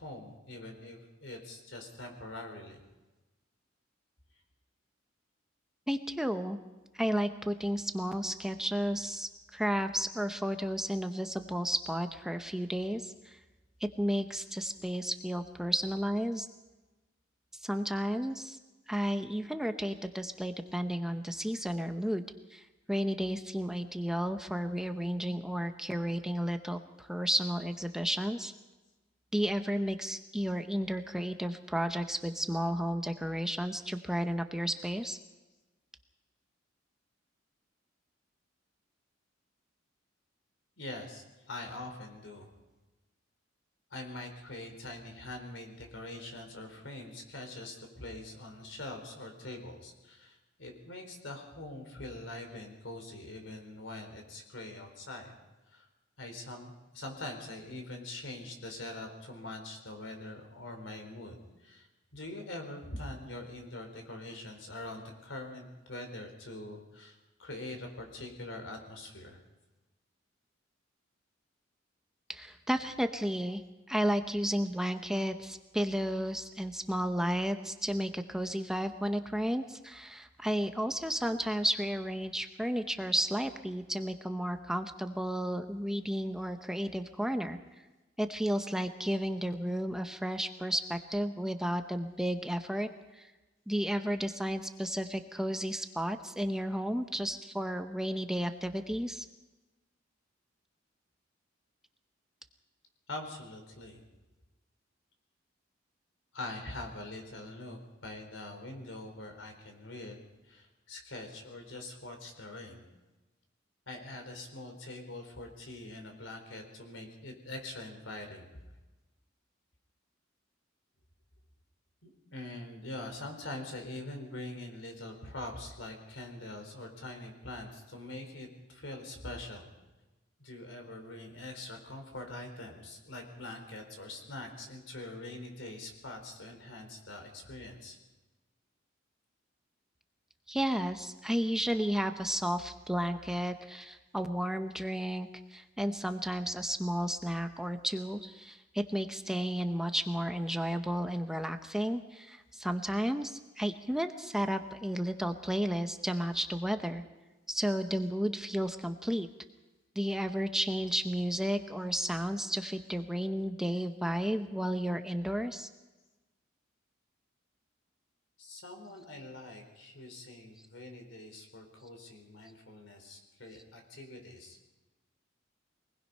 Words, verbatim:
home, even if it's just temporarily. I do. I like putting small sketches, crafts, or photos in a visible spot for a few days. It makes the space feel personalized. Sometimes I even rotate the display depending on the season or mood. Rainy days seem ideal for rearranging or curating little personal exhibitions. Do you ever mix your indoor creative projects with small home decorations to brighten up your space? Yes, I often do. I might create tiny handmade decorations or frame sketches to place on shelves or tables. It makes the home feel lively and cozy even when it's gray outside. I some sometimes I even change the setup to match the weather or my mood. Do you ever plan your indoor decorations around the current weather to create a particular atmosphere? Definitely. I like using blankets, pillows, and small lights to make a cozy vibe when it rains. I also sometimes rearrange furniture slightly to make a more comfortable reading or creative corner. It feels like giving the room a fresh perspective without a big effort. Do you ever design specific cozy spots in your home just for rainy day activities? Absolutely. I have a little nook by the window where I can read, sketch, or just watch the rain. I add a small table for tea and a blanket to make it extra inviting. And yeah, sometimes I even bring in little props like candles or tiny plants to make it feel special. Do you ever bring extra comfort items like blankets or snacks into your rainy day spots to enhance the experience? Yes, I usually have a soft blanket, a warm drink, and sometimes a small snack or two. It makes staying in much more enjoyable and relaxing. Sometimes I even set up a little playlist to match the weather, so the mood feels complete. Do you ever change music or sounds to fit the rainy day vibe while you're indoors? Someone I like using rainy days for cozy mindfulness crea- activities.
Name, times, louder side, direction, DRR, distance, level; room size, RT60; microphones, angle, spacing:
voice 1, 0.0-2.8 40.8-42.5 43.9-55.4 55.7-55.9 56.2-61.9 62.1-69.4 98.5-98.7 103.1-104.0 106.3-112.8 113.9-118.5 122.0-129.7 130.4-138.0 168.4-174.7, left 2 dB, 75° left, 4 dB, 4.2 m, -44 dB
voice 2, 5.9-6.6 6.9-13.4 14.0-16.5 17.6-18.6 18.9-22.3 22.5-22.6 22.9-28.5 29.3-35.2 72.3-73.6 73.9-87.6 88.2-93.3 93.7-99.3 140.5-157.0 157.5-159.3 160.0-165.7, equal, 5° right, 6 dB, 0.9 m, -32 dB
24.5 x 19.5 x 5.5 m, 1.1 s
head